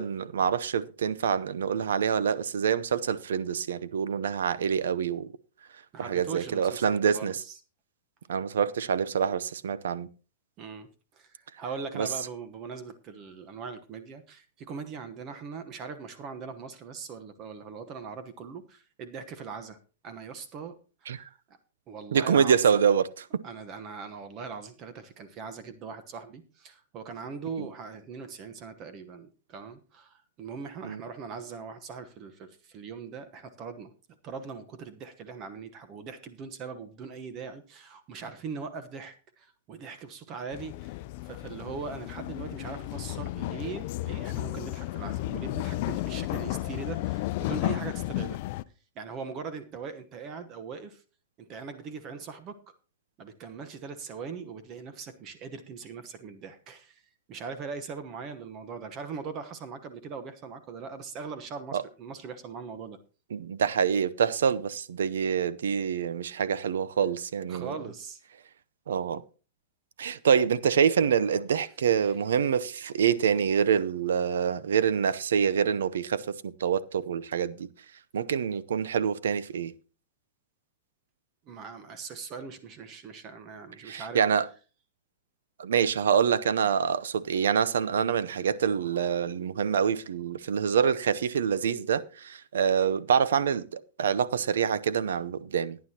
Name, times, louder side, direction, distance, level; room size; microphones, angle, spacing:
voice 1, 0.0-5.3 6.0-7.4 8.3-10.1 12.0-12.1 21.1-21.2 22.1-23.4 30.8-31.0 61.7-61.8 63.3-67.7 68.9-69.2 70.0-77.7 78.1-79.7 83.8-84.5 85.6-95.8, right 7 dB, 85° right, 0.7 m, -26 dB
voice 2, 5.9-7.6 10.6-10.9 11.1-20.8 21.0-21.3 21.9-22.7 23.4-33.9 34.2-48.4 48.9-51.0 51.4-52.6 53.2-57.0 57.3-63.0 67.5-68.2 81.5-84.2 86.7-86.8, right 5 dB, 30° right, 1.0 m, -40 dB
sound 1, 40.5-48.6, left 17 dB, 50° left, 0.5 m, -33 dB
17.5 x 9.5 x 2.9 m
hypercardioid pair, 145°, 0 cm